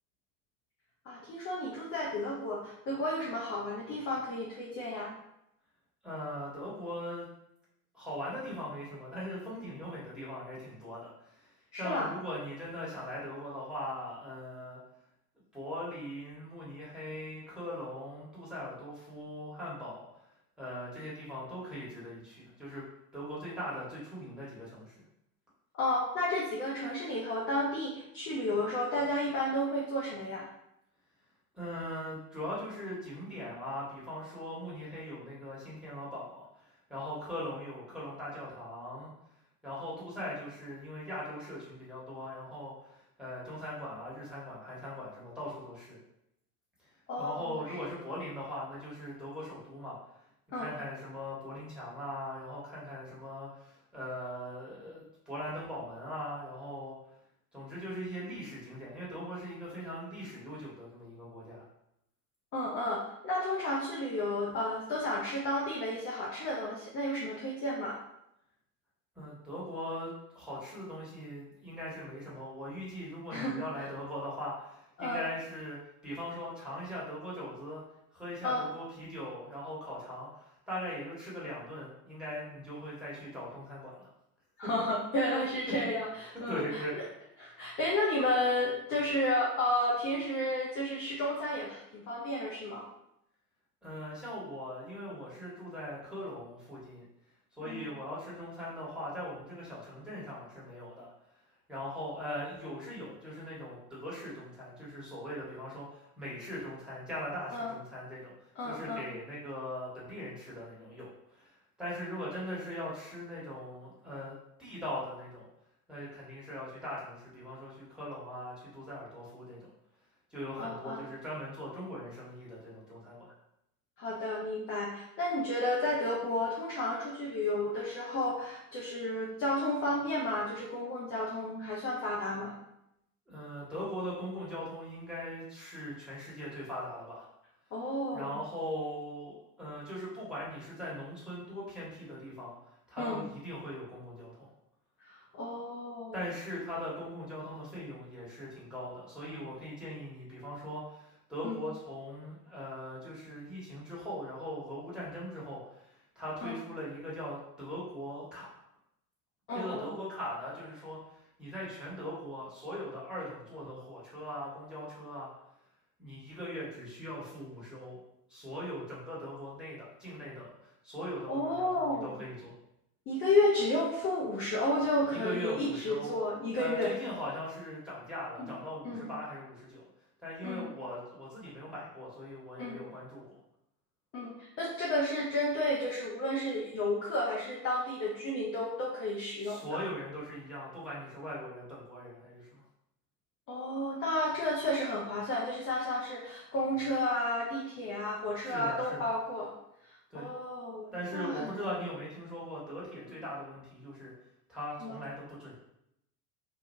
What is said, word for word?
啊，听说你住在德国，德国有什么好玩的地方可以推荐呀？呃，德国好玩的地方没什么，但是风景优美的地方还是挺多的。像是吗？如果你真的想来德国的话，呃，柏林、慕尼黑、科隆、杜塞尔多夫、汉堡，呃，这些地方都可以值得一去，就是德国最大的、最出名的几个城市。哦，那这几个城市里头，当地去旅游的时候，大家一般都会做什么呀？嗯，主要就是景点啊，比方说慕尼黑有那个新天鹅堡，然后科隆有科隆大教堂，然后杜塞就是因为亚洲社群比较多，然后呃中餐馆啊、日餐馆、韩餐馆什么到处都是。然后哦，如果是柏林的话，那就是德国首都嘛，你看嗯，看什么柏林墙啊，然后看看什么呃勃兰登堡门啊，然后总之就是一些历史景点，因为德国是一个非常历史悠久的这么一个国家。嗯嗯，那通常去旅游，呃，都想吃当地的一些好吃的东西，那有什么推荐吗？嗯，德国好吃的东西应该是没什么。我预计，如果你要来德国的话，应嗯该是比方说尝一下德国肘子，喝一下德嗯，国啤酒，然后烤肠，大概也就吃个两顿，应该你就会再去找中餐馆了。原来是这样。嗯，对对，那，哎，那你们就是呃，平时就是吃中餐也挺方便的，是吗？嗯，像我，因为我是住在科隆附近，所以嗯我要吃中餐的话，在我们这个小城镇上是没有的。然后呃，有是有，就是那种德式中餐，就是所谓的，比方说美式中餐、加拿大式嗯中餐这种，就是嗯嗯给那个本地人吃的那种有。但是如果真的是要吃那种呃地道的那种，那肯定是要去大城市，比方说去科隆啊、去杜塞尔多夫这种，就有很多就嗯嗯。是专门做中国人生意的这种中餐馆。好的，明白。那你觉得在德国，通常出去旅游的时候，就是交通方便吗？就是公共交通还算发达吗？嗯，德国的公共交通应该是全世界最发达的吧？然哦，后，嗯，就是不管你是在农村多偏僻的地方，它都嗯，一定会有公共交通。哦，但是它的公共交通的费用也是挺高的，所以我可以建议你，比方说德国嗯从呃就是疫情之后，然后俄乌战争之后，它推嗯出了一个叫德国卡。这个德嗯国卡呢，就是说你在全德国所有的二等座的火车啊、公交车啊，你一个月只需要付五十欧，所有整个德国内的境内的所有的公共交通你都哦，可以坐。一个月只用付五十欧就一个月可以一五十欧，直做一个呃，最月。近好像是涨价了，涨到五十嗯八还是五十九，但因为嗯我我自己没有买过，所以我也没有嗯关注过。嗯，那这个是针对就是无论是游客还是当地的居民都都可以使用的。所有人都是一样，不管你是外国人、本国人还是什么。哦，那这确实很划算，就是像像是公车啊、地铁啊、火车是的，啊都是的，包括。对。哦，但是我不知那很，道你有没有听说过，德铁最大的问题就是它从来嗯，都不准。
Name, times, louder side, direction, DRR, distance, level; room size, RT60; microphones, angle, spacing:
voice 1, 1.1-5.1 11.7-12.1 25.7-30.5 47.1-47.8 50.5-50.7 62.5-67.9 73.3-73.7 75.0-75.2 78.4-78.6 84.6-87.0 87.4-92.8 97.6-97.8 107.5-107.7 108.6-109.0 120.6-121.0 124.0-132.5 137.7-138.4 143.0-143.2 145.0-146.2 151.4-151.6 156.4-156.5 159.5-159.9 171.3-172.1 173.1-176.9 178.4-178.5 178.8-179.1 180.4-180.7 182.6-182.9 184.1-189.6 193.5-199.5 200.1-201.6 204.8-205.0, left 1 dB, 30° left, -4 dB, 0.5 m, -32 dB
voice 2, 6.0-7.3 7.9-14.8 15.5-20.0 20.6-22.8 23.1-25.0 31.5-39.1 39.6-46.0 47.2-50.0 50.5-57.0 57.5-61.6 69.1-77.8 78.1-84.1 84.6-84.7 86.5-87.0 93.8-97.0 97.6-101.1 101.7-108.3 108.6-111.5 111.8-114.3 114.6-115.4 115.9-119.7 120.3-123.3 133.3-137.3 138.1-142.5 142.9-144.5 146.1-158.5 159.5-165.4 166.0-168.0 168.3-172.5 175.1-176.1 176.6-179.9 180.2-183.4 189.4-192.6 198.4-199.1 200.1-200.3 200.9-204.1 204.5-205.6, equal, ahead, -9 dB, 1.2 m, -40 dB
2.9 x 2.3 x 2.6 m, 0.80 s
figure-of-eight pair, 80°, 46 cm